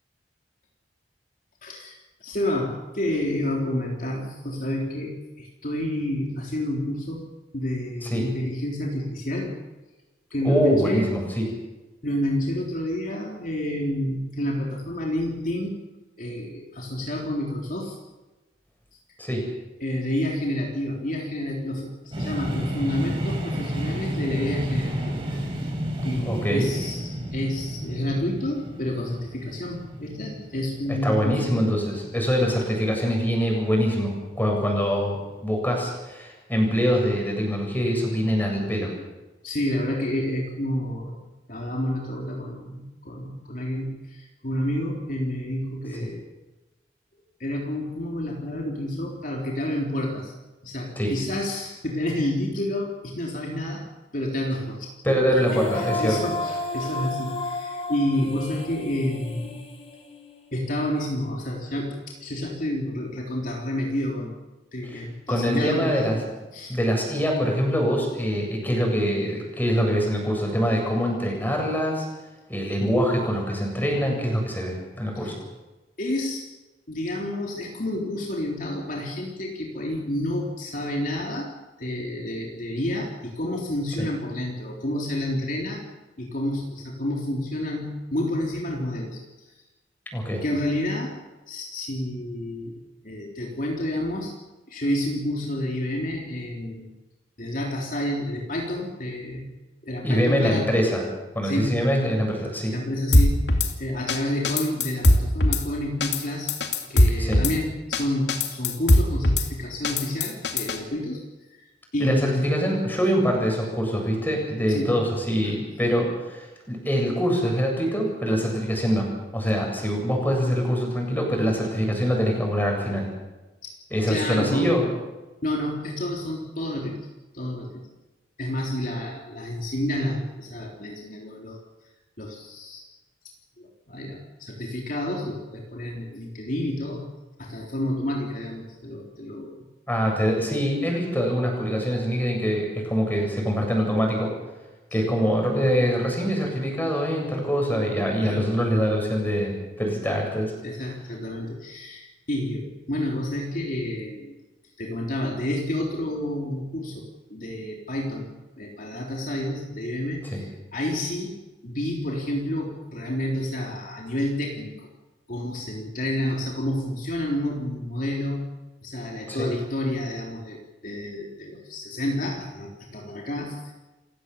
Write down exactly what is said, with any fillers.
Seba, te iba a comentar, o sabes que estoy haciendo un curso de Sí. inteligencia artificial que lo Oh, enganché, buenísimo, sí. lo enganché el otro día en, en la plataforma LinkedIn eh, asociado con Microsoft Sí. eh, de I A generativa. I A generativa se llama Los Fundamentos Profesionales de la I A Generativa. Y Ok. es, es, es gratuito, pero con certificación, ¿viste? Es Está un, buenísimo entonces. Eso de las certificaciones viene buenísimo. Cuando, cuando buscas empleos de, de tecnología y eso vienen al pelo. Sí, la verdad que es como hablábamos la otra vuelta con, con, con alguien, con un amigo, él me dijo Sí. que era como, como la palabra que utilizó, claro, que te abren puertas. O sea, Sí. quizás tenés el título y no sabes nada, pero te abren las puertas. Pero te abre la puerta, es cierto. Eso es así. Y vos sabés que eh, está buenísimo. O sea, ya, yo ya estoy recontra remetido con. Te, Con el tema de las, de las I A, por ejemplo, vos, eh, ¿qué es lo que qué es lo que ves en el curso? El tema de cómo entrenarlas, el lenguaje con los que se entrenan, ¿qué es lo que se ve en el curso? Es, digamos, es como un curso orientado para gente que por ahí no sabe nada de, de, de I A y cómo funcionan sí. por dentro, cómo se la entrena y cómo, o sea, cómo funcionan muy por encima los modelos. Okay. Que en realidad, si eh, te cuento, digamos, yo hice un curso de I B M eh, de Data Science, de Python, de, de la I B M es la empresa. Cuando sí. dices I B M es la empresa, sí. La empresa, sí. Eh, a través de, Coding, de la plataforma Coding Class, que sí. también son, son cursos con certificación oficial, eh, gratuitos. Y la certificación, yo vi un par de esos cursos, ¿viste? De sí. todos así, pero el curso es gratuito, pero la certificación no. O sea, si vos podés hacer el curso tranquilo, pero la certificación la tenés que abonar al final. ¿Es así solo así o...? No, no, estos son todos gratuitos, todos gratuitos. Es más, la, la insignia, la, o sea, la insignia, los, los, los vaya, certificados, los puedes poner en LinkedIn y todo, hasta de forma automática, digamos, te lo... Te lo... Ah, te, sí, he visto algunas publicaciones en LinkedIn que es como que se comparten automático, que es como, eh, recién mi certificado en tal cosa, y a, y a los otros les da la opción de felicitarte. Exactamente. Y bueno, vos sabés que eh, te comentaba de este otro curso de Python eh, para Data Science de I B M, sí. ahí sí vi, por ejemplo, realmente, o sea, a nivel técnico, cómo se entrena, o sea, cómo funciona un, un modelo, o sea, la, toda sí. la historia, digamos, de, de, de los sesenta hasta para acá,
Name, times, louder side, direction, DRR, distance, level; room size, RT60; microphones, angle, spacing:
voice 1, 1.6-9.6 10.3-11.2 12.0-15.8 16.2-18.0 19.8-25.2 26.0-31.5 39.4-41.2 41.5-46.2 47.4-50.3 50.6-53.9 54.1-54.9 55.3-59.6 60.5-64.4 64.7-66.1 66.5-66.8 75.2-75.3 76.0-76.5 76.9-81.5 81.8-85.8 86.2-89.6 90.4-91.2 91.5-92.8 93.0-94.3 94.7-96.9 97.4-99.5 99.8-100.7 101.4-101.9 102.7-103.4 103.8-106.6 106.9-111.2 111.5-111.7 111.9-112.5 114.7-115.0 115.4-115.5 123.6-123.8 124.1-124.8 125.4-127.1 127.3-127.8 128.4-131.6 132.2-132.8 133.6-137.0 137.4-139.6 145.0-145.1 148.2-148.4 150.6-154.3 154.8-157.0 157.3-158.3 158.6-161.4 161.6-164.9 165.3-168.5 168.8-170.6 170.8-173.7, left 1 dB, 50° left, -1 dB, 3.7 m, -29 dB
voice 2, 10.4-11.5 19.2-19.4 26.3-26.7 30.9-38.9 51.0-51.1 55.0-56.2 64.9-65.0 65.3-66.2 66.7-72.0 72.5-75.4 90.1-90.4 100.0-101.0 101.3-102.8 107.2-107.4 112.0-123.1 123.9-124.9 139.9-144.3 144.9-150.5 160.3-160.4 169.3-169.5, equal, 10° left, 0 dB, 7.8 m, -24 dB
sound 1, 22.1-33.9, equal, 30° right, 7.1 m, -32 dB
Female singing, 55.3-60.5, left 2 dB, 35° left, 4.3 m, -32 dB
Drum kit / Snare drum, 103.1-103.7 104.1-104.2 104.4-105.6 106.0-106.2 106.5-107.5 107.9-108.0 108.3-109.5 109.8-110.8, left 1 dB, 75° left, 2.8 m, -20 dB
28.5 x 17.0 x 7.4 m, 1.1 s
head